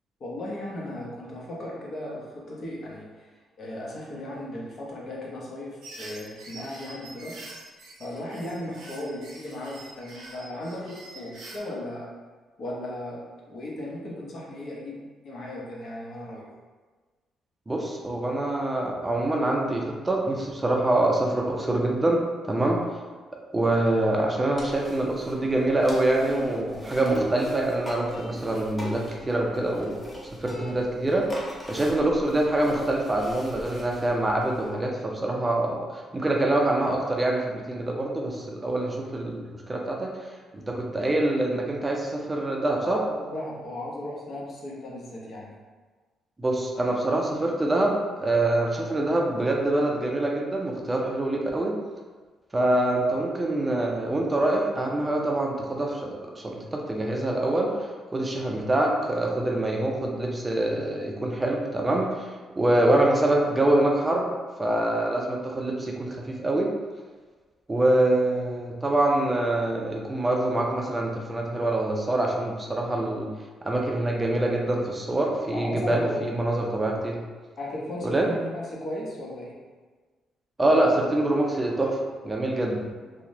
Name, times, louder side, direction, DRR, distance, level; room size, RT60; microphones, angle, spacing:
voice 1, 0.2-3.3 3.6-7.3 8.0-12.1 12.6-16.5 42.8-45.6 75.5-76.3 77.6-79.5, left 1 dB, 55° left, -3 dB, 0.7 m, -36 dB
sound 1, 5.8-11.6, right 2 dB, 85° right, 0.6 m, -45 dB
voice 2, 17.7-22.8 23.5-30.0 30.4-40.1 40.7-43.0 46.4-51.7 52.5-57.7 58.1-62.3 62.5-64.3 64.6-66.7 67.7-73.3 73.6-77.2 78.0-78.3 80.6-82.0 82.2-82.8, right 1 dB, 20° right, 0 dB, 0.4 m, -25 dB
sound 2, 24.6-34.7, equal, 15° left, 0.7 m, -41 dB
2.8 x 2.0 x 2.6 m, 1.4 s
cardioid pair, 90°, 0 cm